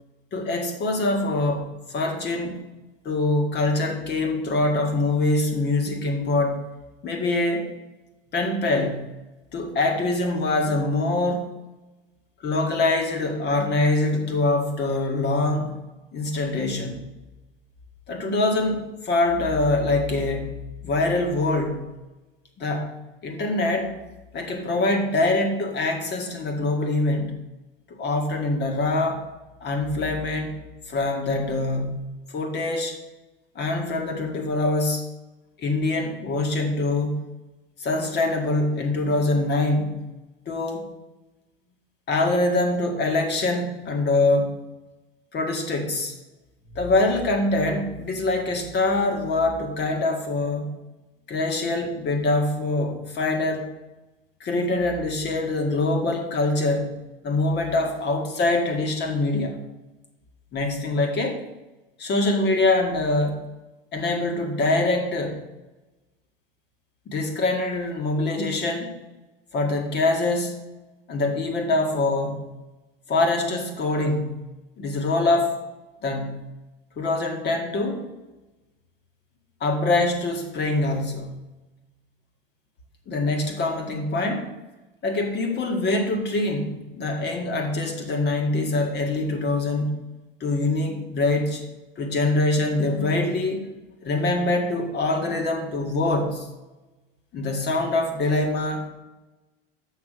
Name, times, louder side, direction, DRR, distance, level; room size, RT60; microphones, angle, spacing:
voice 1, 0.3-2.6 3.0-6.6 7.0-7.7 8.3-9.1 9.5-11.5 12.4-15.8 16.1-17.1 18.1-21.9 22.6-22.9 23.2-23.9 24.3-27.4 28.0-29.2 29.6-30.5 30.9-33.0 33.6-35.0 35.6-37.2 37.8-40.1 40.5-40.8 42.1-44.5 45.3-46.1 46.8-50.7 51.3-53.6 54.4-56.9 57.2-59.6 60.5-61.4 62.0-63.4 63.9-65.4 67.1-68.9 69.5-70.5 71.1-72.5 73.1-74.5 74.8-75.5 76.0-76.5 77.0-78.1 79.6-81.4 83.1-84.5 85.0-89.9 90.4-91.6 92.0-93.7 94.0-96.5 97.3-98.9, left 2 dB, 35° left, 3 dB, 2.0 m, -24 dB
7.3 x 6.1 x 6.6 m, 1.1 s
hypercardioid pair, 100°, 30 cm